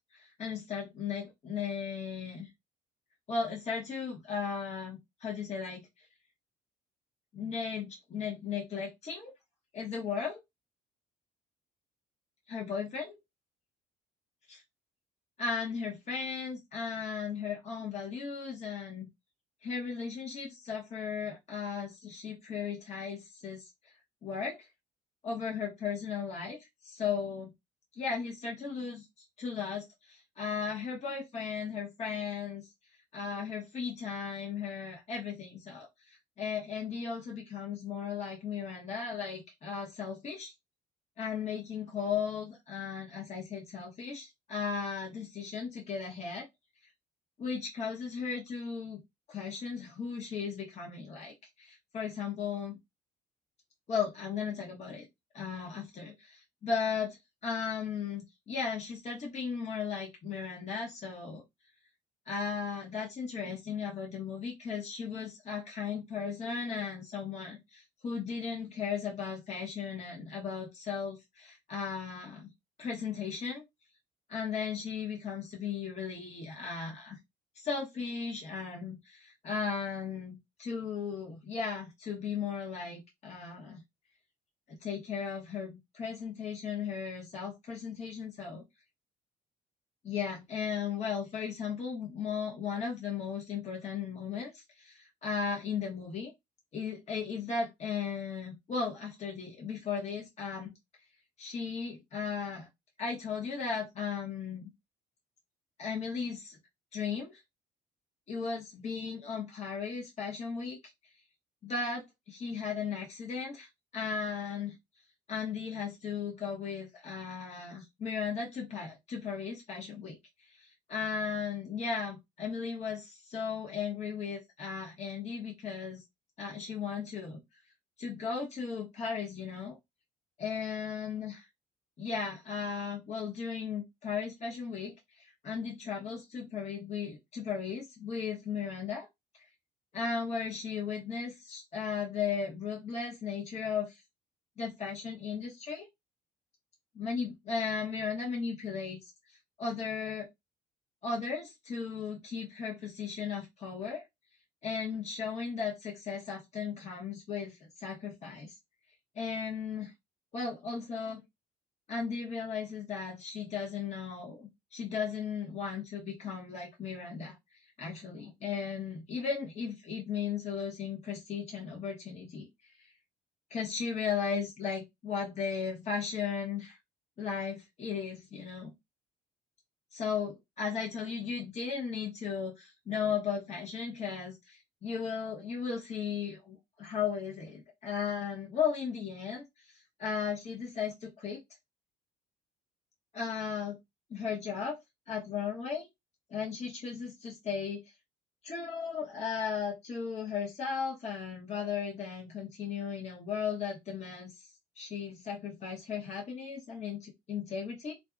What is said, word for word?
and start ne, ne well start to uh how do you say, like, ne, ne, neglecting is the word, her boyfriend and her friends and her own values, and her relationships suffer as she prioritizes work over her personal life. So yeah, he started to lose to lose uh, her boyfriend, her friends, uh, her free time, her everything. So and Andy also becomes more like Miranda, like uh, selfish and making cold and, as I said, selfish uh, decision to get ahead, which causes her to question who she is becoming. Like, for example, well, I'm gonna talk about it uh, after, but um, yeah, she started being more like Miranda. So uh, that's interesting about the movie because she was a kind person and someone who didn't cares about fashion and about self uh, presentation, and then she becomes to be really uh, selfish and and to yeah to be more like uh, take care of her presentation, her self presentation. So yeah, and well, for example, mo one of the most important moments uh in the movie is is that uh well, after the before this, um she uh I told you that um Emily's dream, it was being on Paris Fashion Week, but he had an accident, and Andy has to go with uh Miranda to pa- to Paris Fashion Week. And yeah, Emily was so angry with uh Andy because uh, she wanted to to go to Paris, you know. And yeah, uh well, during Paris Fashion Week, Andy travels to Paris with to Paris with Miranda, uh, where she witnessed uh, the ruthless nature of the fashion industry. Many uh, Miranda manipulates other others to keep her position of power, and showing that success often comes with sacrifice. And well, also Andy realizes that she doesn't know, she doesn't want to become like Miranda, actually. And even if it means losing prestige and opportunity, because she realized like what the fashion life it is, you know. So as I told you, you didn't need to know about fashion because you will you will see how is it. And well, in the end, uh, she decides to quit uh, her job at Runway, and she chooses to stay true uh, to herself, and rather than continue in a world that demands she sacrifice her happiness and int- integrity.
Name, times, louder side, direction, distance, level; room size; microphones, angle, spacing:
voice 1, 0.1-2.5 3.3-5.9 7.3-9.3 9.7-10.4 12.5-13.0 15.4-19.1 19.6-23.7 24.2-24.7 25.2-27.5 28.0-32.7 33.1-40.5 41.2-46.5 47.4-49.0 49.3-52.8 53.9-55.0 55.3-61.4 62.3-72.5 72.8-73.6 74.3-77.2 77.6-83.8 84.7-88.6 90.0-96.3 96.7-100.7 101.4-102.7 103.0-104.7 105.8-106.6 106.9-107.4 108.3-110.8 111.6-114.7 115.3-120.2 120.5-126.0 126.4-127.4 128.0-129.8 130.4-131.4 132.0-139.1 139.9-144.0 144.6-145.9 146.9-149.1 149.6-150.3 151.0-154.0 154.6-158.5 159.1-159.9 160.3-161.2 161.9-167.4 167.8-172.5 173.5-176.8 177.2-178.7 179.9-189.4 190.0-191.4 193.1-193.8 194.1-194.7 195.1-195.9 196.3-197.8 198.4-204.5 204.8-208.0, left 6 dB, 40° left, 1.0 m, -36 dB
2.6 x 2.3 x 2.4 m
cardioid pair, 110°, 17 cm